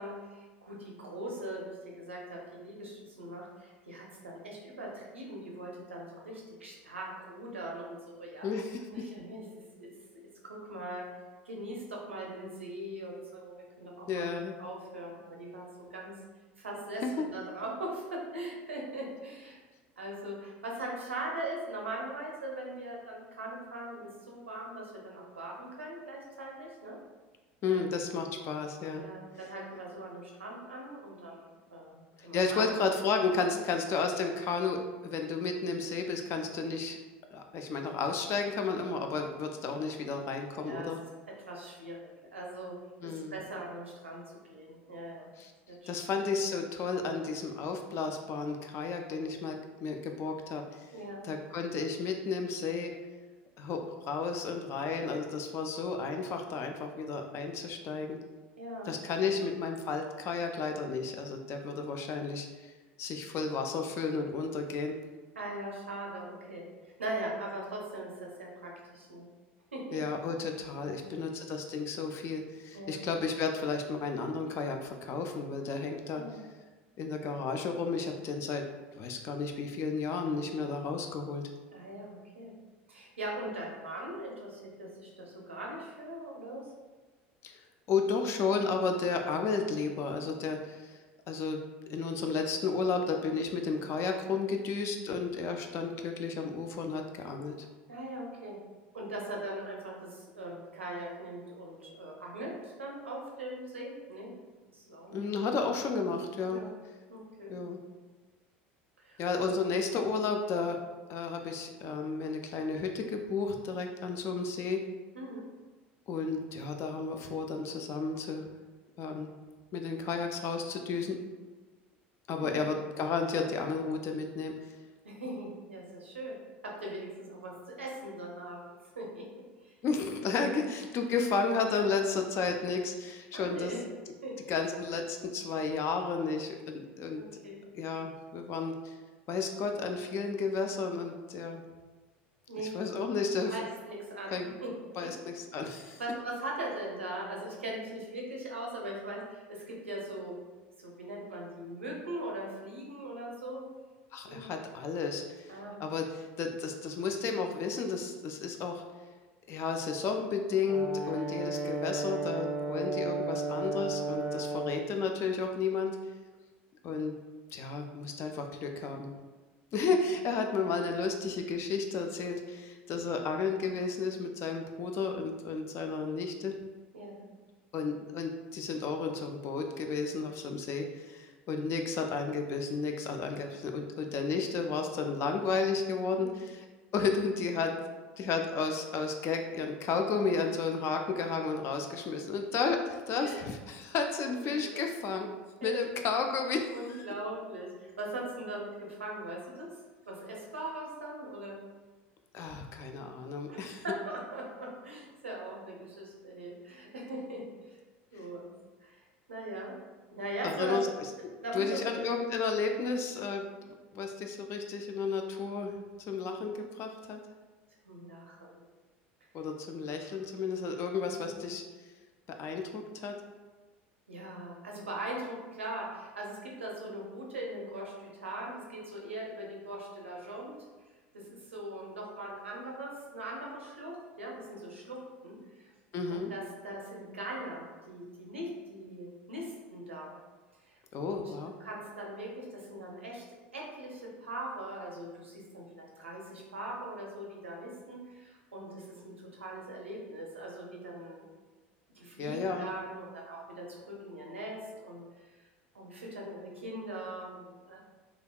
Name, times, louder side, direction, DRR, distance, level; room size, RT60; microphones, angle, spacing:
voice 1, 0.0-8.5 8.9-9.4 9.8-9.9 10.4-11.1 11.4-14.2 14.6-16.2 16.6-19.6 20.0-27.0 27.7-28.0 29.0-32.7 33.5-33.6 40.6-40.9 41.3-42.8 43.0-45.3 45.7-45.9 50.9-51.2 58.6-59.0 59.3-59.4 65.3-69.2 69.7-70.0 70.8-71.0 72.7-73.1 76.1-76.4 81.7-82.5 82.9-86.7 97.9-98.6 98.9-104.3 104.7-105.2 106.5-106.7 107.1-107.5 109.0-109.2 109.6-109.7 115.1-115.4 122.4-122.7 125.0-126.4 126.6-129.7 133.3-133.8 134.2-134.4 137.1-137.6 142.5-142.7 143.5-145.1 145.8-150.3 150.8-153.6 154.3-154.5 155.5-155.8 170.0-170.1 176.9-177.2 186.1-186.4 193.2-193.4 194.2-194.8 195.6-195.8 196.7-199.7 200.1-201.6 203.5-207.8 208.1-208.5 208.8-209.0 209.3-209.7 210.1-210.8 211.4-211.8 217.8-218.7 219.9-220.2 221.1-221.5 224.1-230.5 231.1-235.7 236.1-240.2 240.6-241.3 241.6-243.2 243.5-251.3 251.9-255.5 255.7-257.8, right 1 dB, 85° right, -1 dB, 0.5 m, -41 dB
voice 2, 8.4-9.1 14.1-14.5 17.0-17.3 27.6-29.1 32.2-37.0 37.3-41.0 43.0-43.4 45.4-45.5 45.9-50.9 51.2-52.9 53.6-58.2 58.9-62.7 63.0-64.9 69.9-76.2 77.0-78.6 78.9-81.4 87.4-87.6 87.9-91.0 91.3-91.6 91.9-97.6 105.1-106.6 107.5-107.8 109.2-110.8 111.1-114.8 116.1-118.4 119.0-119.3 119.7-121.2 122.3-124.8 129.8-133.7 134.5-137.2 137.7-138.9 139.3-141.6 142.6-143.6 144.3-144.5 145.0-146.0 154.1-158.8 159.5-166.0 166.8-167.1 167.5-169.1 169.7-176.5 177.7-186.6 186.9-187.7 188.2-195.3 195.6-196.7 202.3-203.8 210.4-210.9 211.5-215.7 216.1-217.2 219.3-221.6 222.4-223.2 235.9-236.3 240.9-241.5 252.2-252.7, left 4 dB, 45° left, 5 dB, 0.4 m, -33 dB
Brass instrument, 160.7-164.8, right 3 dB, 15° right, 0.5 m, -34 dB
3.3 x 2.4 x 2.2 m, 1.3 s
figure-of-eight pair, 70°, 6 cm